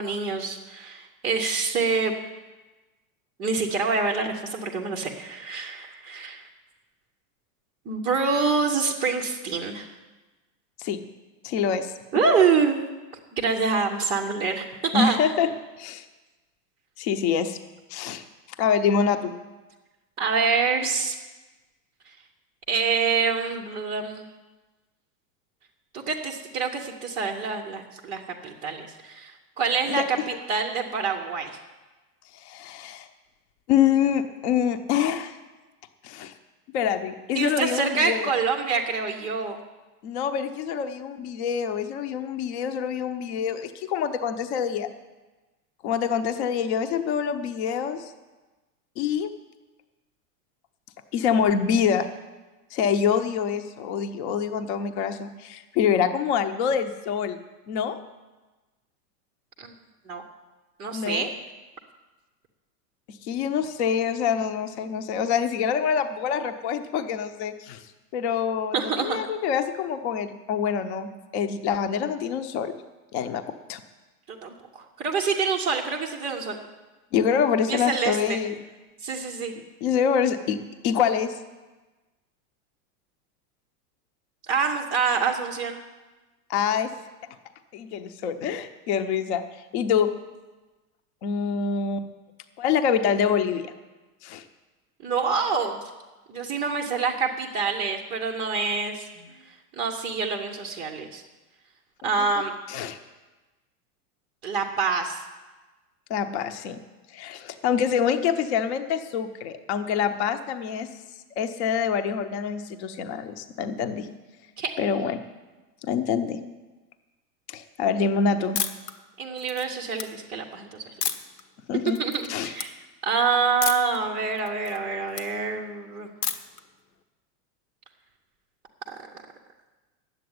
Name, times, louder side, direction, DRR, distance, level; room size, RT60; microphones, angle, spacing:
voice 1, 0.0-2.1 3.4-6.4 7.9-9.9 12.1-12.8 13.3-15.2 20.2-21.2 22.7-24.3 25.9-30.2 30.5-31.6 37.3-39.6 59.6-59.7 60.1-60.2 60.8-61.3 68.7-69.2 74.3-76.6 77.7-78.4 79.0-79.5 84.5-85.8 95.0-95.8 96.3-99.3 99.8-101.2 102.0-102.5 104.4-105.2 114.6-114.7 119.2-120.8 121.9-122.7 123.0-126.1 128.9-129.0, right 5 dB, 10° right, -5 dB, 0.5 m, -26 dB
voice 2, 11.4-11.9 12.2-12.3 14.9-15.5 15.8-16.0 17.0-17.6 17.9-18.2 18.6-19.3 29.9-30.1 32.3-33.1 33.7-35.4 36.0-36.3 36.7-38.3 40.0-44.9 45.8-48.1 49.0-49.3 51.1-52.1 52.7-57.4 57.7-58.0 60.9-61.3 63.2-67.8 68.1-72.7 73.1-73.4 73.7-73.8 77.1-78.6 79.8-80.6 80.8-81.4 86.5-86.9 87.7-89.4 89.7-90.1 91.2-92.1 92.6-93.7 94.2-94.4 102.7-103.0 106.1-106.8 107.1-110.9 111.4-114.1 114.8-115.2 115.8-116.4 117.5-118.6 121.7-122.0 122.3-122.5, left 7 dB, 45° left, 8 dB, 0.8 m, -25 dB
sound 1, 118.5-118.9 119.4-120.0 121.0-121.4 121.9-122.3 122.5-122.7 123.6-124.0 124.3-125.3 126.2-126.6, left 8 dB, 85° left, 1.3 m, -30 dB
10.5 x 8.0 x 9.4 m, 1.2 s
supercardioid pair, 160°, 46 cm